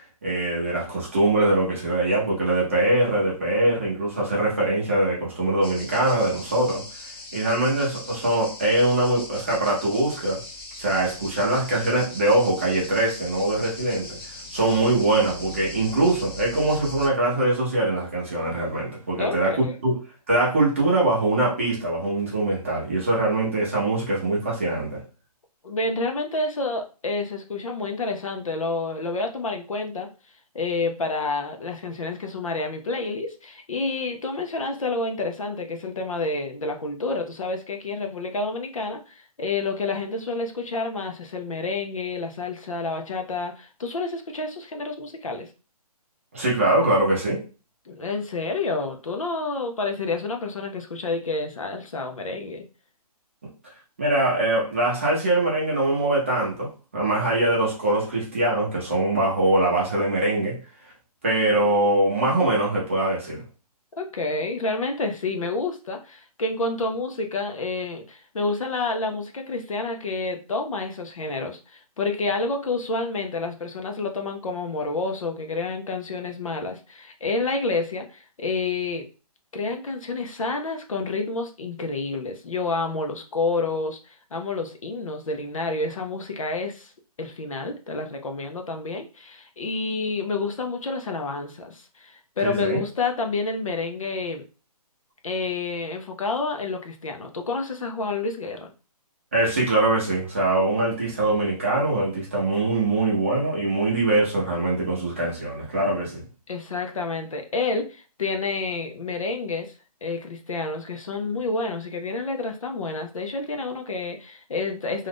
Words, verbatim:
eh, de las costumbres de lo que se ve allá, porque la D P R, D P R, incluso hace referencia de costumbres dominicanas, de nosotros. Y realmente eso, eso es una muy, o sea, para tu búsqueda, o sea, escuchar las canciones de Ojo, Calle trece, no de Residente, son muy buenas, porque incluso es como si fuera una clase de social en las canciones realmente, porque okay. te, da cultu te da cultura bajo una pista, bajo un instrumental, y eso realmente, esa música es muy fascinante. Realmente eso eh, se escucha muy interesante, lo, lo voy a tomar en cuenta eh, para las canciones que sumaré a mi playlist. Y tú mencionaste algo interesante, que es el tema de, de la cultura. Tú sabes que aquí en República Dominicana eh, lo que la gente suele escuchar más es el merengue, la salsa, la bachata. ¿Tú sueles escuchar esos géneros musicales? Sí, claro, claro que sí. ¿En serio? ¿Tú no parecerías una persona que escucha de que salsa o merengue? Mira, eh, la salsa y el merengue no me mueve tanto, nada más allá de los coros cristianos que son bajo la base de merengue, pero más o menos le puedo decir. Ok, realmente sí, me gusta que en cuanto a música, eh, me gusta la, la música cristiana que toma esos géneros, porque algo que usualmente las personas lo toman como morboso, que crean canciones malas, en la iglesia, eh, crean canciones sanas con ritmos increíbles. Yo amo los coros, amo los himnos del himnario. Esa música es el final, te la recomiendo también. Y me gustan mucho las alabanzas, pero sí, me sí. gusta también el merengue eh, enfocado en lo cristiano. ¿Tú conoces a Juan Luis Guerra? Eh, sí, claro que sí. O sea, un artista dominicano, un artista muy, muy bueno y muy diverso realmente con sus canciones. Claro que sí. Exactamente. Él tiene merengues eh, cristianos que son muy buenos y que tienen letras tan buenas. De hecho, él tiene uno que eh, está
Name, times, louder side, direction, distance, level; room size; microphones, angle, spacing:
voice 1, 0.2-6.8 7.3-10.4 10.8-14.2 14.5-19.9 20.3-25.0 46.3-47.4 54.0-60.5 61.2-63.4 92.4-92.8 99.3-106.2, right 2 dB, 20° right, 0.6 m, -23 dB
sound 1, 5.6-17.1, left 2 dB, 35° left, 0.9 m, -40 dB
voice 2, 19.2-19.7 25.6-30.1 30.5-45.5 47.9-52.6 64.0-79.1 79.5-86.9 87.2-94.4 95.2-98.7 106.5-109.7 110.0-115.1, left 3 dB, 55° left, 0.6 m, -29 dB
2.6 x 2.4 x 3.4 m
hypercardioid pair, 175°, 20 cm